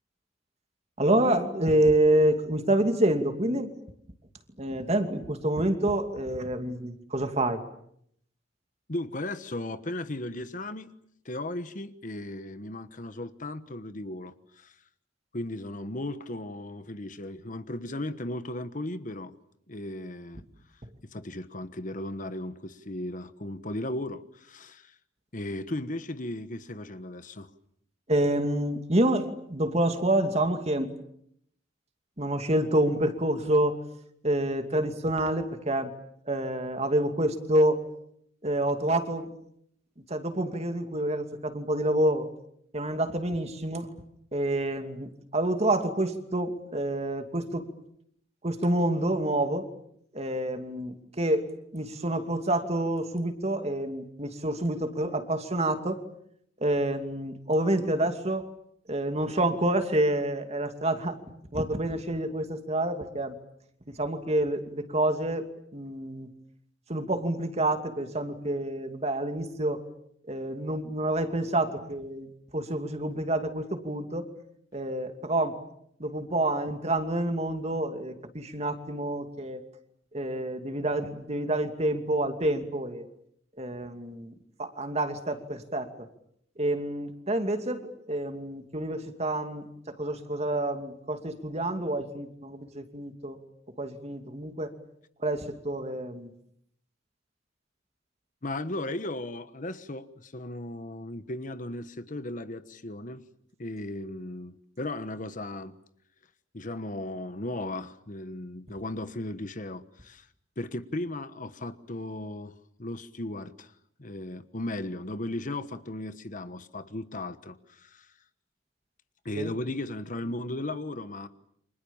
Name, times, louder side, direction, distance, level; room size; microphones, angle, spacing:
voice 1, 1.0-3.7 4.6-7.6 28.1-30.9 32.2-33.8 34.2-35.9 36.3-37.8 38.4-39.3 40.1-42.3 42.7-43.9 44.3-47.7 48.4-49.7 50.1-51.5 51.7-56.0 56.6-58.5 58.9-61.2 61.5-63.3 64.0-65.5 65.7-66.3 66.9-69.8 70.3-74.3 74.7-75.6 76.0-79.6 80.1-83.0 83.6-84.3 84.6-85.9 86.6-93.4 93.8-94.7 95.2-96.3 119.4-119.5, right 1 dB, 35° right, 2.6 m, -28 dB
voice 2, 8.9-10.9 11.2-14.8 15.3-19.3 19.7-20.4 21.1-25.0 25.3-27.5 98.4-103.2 103.6-105.7 106.5-110.3 110.6-113.7 114.0-118.1 119.2-121.3, left 1 dB, 45° left, 1.3 m, -36 dB
29.5 x 26.0 x 7.3 m
head